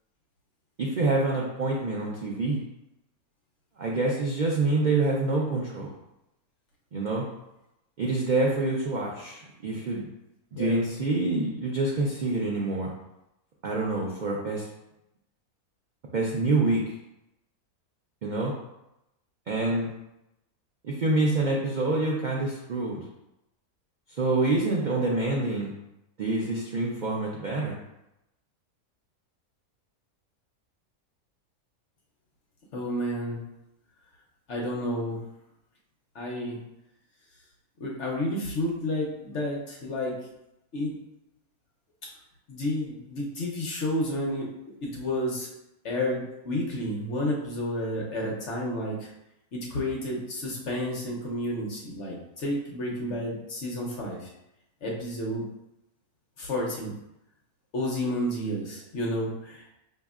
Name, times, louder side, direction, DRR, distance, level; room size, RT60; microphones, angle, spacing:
voice 1, 0.8-2.6 3.8-5.9 6.9-7.3 8.0-10.1 10.5-12.9 13.6-14.6 16.1-16.8 18.2-18.5 19.5-19.9 20.8-23.0 24.1-25.7 26.2-27.8, right 2 dB, 90° right, -3 dB, 0.4 m, -26 dB
voice 2, 32.7-33.4 34.5-35.2 36.1-36.6 37.8-40.2 40.7-40.9 42.5-44.5 44.8-45.5 45.8-49.1 49.5-54.3 54.8-55.5 56.4-56.9 57.7-59.7, left 1 dB, 60° left, -3 dB, 1.0 m, -31 dB
5.1 x 2.8 x 2.3 m, 0.88 s
omnidirectional pair, 1.5 m